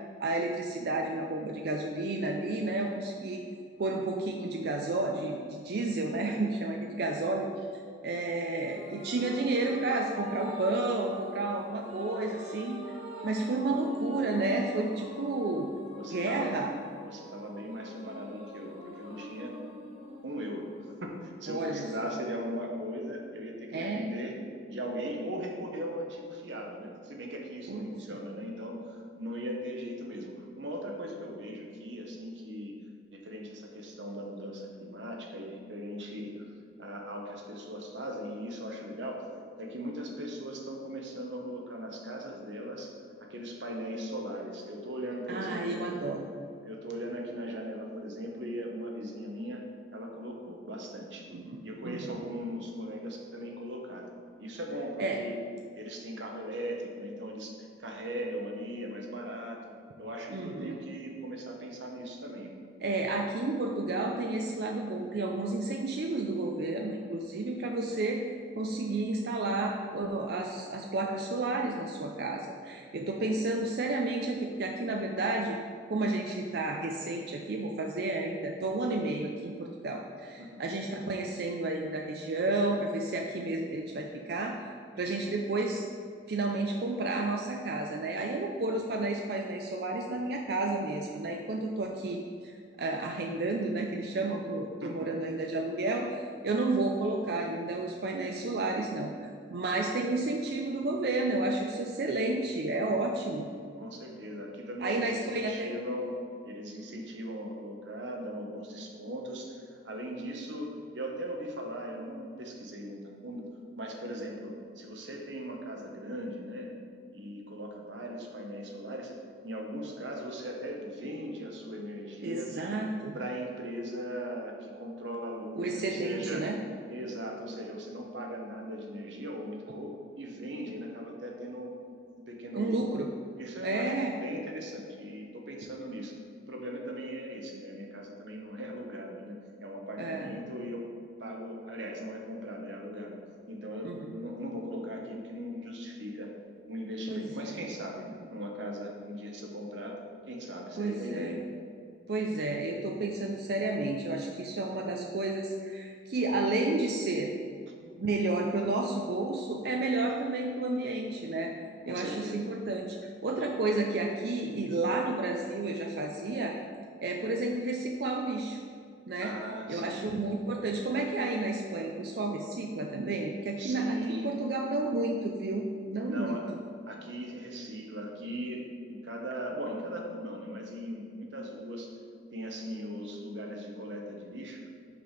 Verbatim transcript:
a eletricidade na bomba de gasolina ali, né? Eu consegui pôr um pouquinho de gasóleo, de, de diesel, né? A gente chama aqui de gasóleo, é, e tinha dinheiro para comprar um pão, comprar alguma coisa assim, mas foi uma loucura, né? Foi tipo Você estava guerra. você estava bem mais preparado do que eu, porque eu não tinha um euro. Se eu Olha precisasse de só, alguma coisa, eu ia ter que é, depender de alguém ou recorrer ao antigo fiado, né? Se bem que aqui isso não pois é. funciona, né? Então não ia ter jeito mesmo. Uma outra coisa que eu vejo aqui, assim, que referente a essa questão da mudança climática e referente a- ao que as pessoas fazem, e isso eu acho legal, é que muitas pessoas estão começando a colocar nas casas delas aqueles painéis solares. Eu estou olhando, por Ah, eu exemplo, adoro. eu estou olhando aqui na janela, por exemplo, e uma vizinha minha, ela colocou bastante. E eu conheço Uhum. alguns colegas que também colocaram. Isso é bom, É, porque eles têm carro elétrico, né? Então eles carregam ali, é mais barato. Eu acho que eu tenho uhum. que começar a pensar nisso também. É, aqui em Portugal tem esse lado bom, tem alguns incentivos do governo, inclusive, para você conseguir instalar ó, as, as placas solares na sua casa. Eu estou pensando seriamente aqui, porque aqui, na verdade, como a gente está recente aqui, vou fazer ainda, estou um ano e meio aqui em Portugal. A gente está conhecendo ainda a região, para ver se é aqui mesmo que a gente vai ficar, para a gente depois finalmente comprar a nossa casa, né? Aí eu vou pôr os painéis, painéis solares na minha casa mesmo, né? Enquanto eu estou aqui ah, arrendando, né, que eles chamam, estou morando ainda de aluguel, eu não vou colocar ainda os painéis solares, não. Mas tem um incentivo do governo, eu acho isso excelente, é ótimo. Com certeza. Aqui também Aí na eles Espanha tem? incentivam, eles incentivam a colocar, dão alguns descontos. Além disso, eu até ouvi falar, eu não pesquisei muito a fundo, mas, por exemplo, se você tem uma casa grande, né, e coloca vários painéis solares, em alguns casos você até vende a sua energia Exato, para a empresa que controla a o luz. Ou excedente, seja, né? exato, ou seja, você não paga nada de energia ou muito pouco e vende, ainda acaba até tendo um um pequeno Um lucro. lucro. Isso eu acho É, bem interessante e estou pensando nisso. O problema também é esse, né? A minha casa também não é alugada, né? É um é, apartamento e eu pago, aliás, não é comprada, é alugada. Então eu uhum, não, não vou colocar aqui porque não justifica um investimento. pois Mas quem é, sabe, numa casa, um dia se eu comprar, quem sabe, seria uma pois ideia. é. Pois é, eu estou pensando seriamente. Eu acho que isso é uma das coisas que, além de ser melhor para o nosso bolso, é melhor também para o ambiente, né? Com Eu acho isso certeza. importante. Outra coisa que aqui e lá no Brasil eu já fazia é, por exemplo, reciclar o lixo, né? Ah, Eu sim. acho muito importante. Como é que é aí na Espanha? O pessoal recicla também? Porque aqui, na- aqui em Sim, Portugal não muito, viu? Não não, a- muito. aqui recicla, aqui em cada, bom, em cada rua não, né? Mas em muitas ruas tem assim os lugares de coleta de lixo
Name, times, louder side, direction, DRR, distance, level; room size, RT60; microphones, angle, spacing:
voice 1, 0.2-3.4 3.8-7.5 8.0-12.8 13.2-15.7 16.1-16.7 21.5-21.9 23.7-24.1 27.7-28.0 45.3-46.3 51.3-52.2 55.0-55.2 60.3-60.8 62.8-68.2 68.6-75.6 75.9-84.5 85.0-85.8 86.3-103.5 104.8-105.7 122.2-123.2 125.6-126.6 132.5-133.1 133.6-134.1 135.6-135.7 140.0-140.3 143.8-144.1 147.1-147.6 150.8-151.4 152.1-157.3 157.8-161.5 161.9-163.0 163.2-166.6 167.0-168.6 169.1-169.3 169.7-176.4, right 2 dB, 60° right, 1 dB, 0.5 m, -31 dB
sound 1, 8.5-22.1, equal, 35° right, 1.9 m, -45 dB
voice 2, 16.0-16.5 17.0-19.6 20.2-24.3 24.7-32.8 33.1-36.4 36.8-39.3 39.6-42.9 43.3-45.8 46.6-51.3 51.6-54.1 54.4-55.4 55.8-59.6 60.0-62.6 80.4-80.8 94.8-95.1 103.8-106.2 106.4-113.5 113.8-116.8 117.1-119.1 119.4-122.5 123.1-126.5 126.9-131.8 132.2-132.8 133.4-136.1 136.5-140.9 141.2-143.2 143.5-146.3 146.7-150.0 150.3-151.4 161.9-162.5 169.2-170.1 173.6-174.3 176.1-176.5 176.9-181.9 182.3-184.6, equal, 90° right, 1 dB, 1.1 m, -39 dB
5.8 x 5.8 x 4.9 m, 2.2 s
head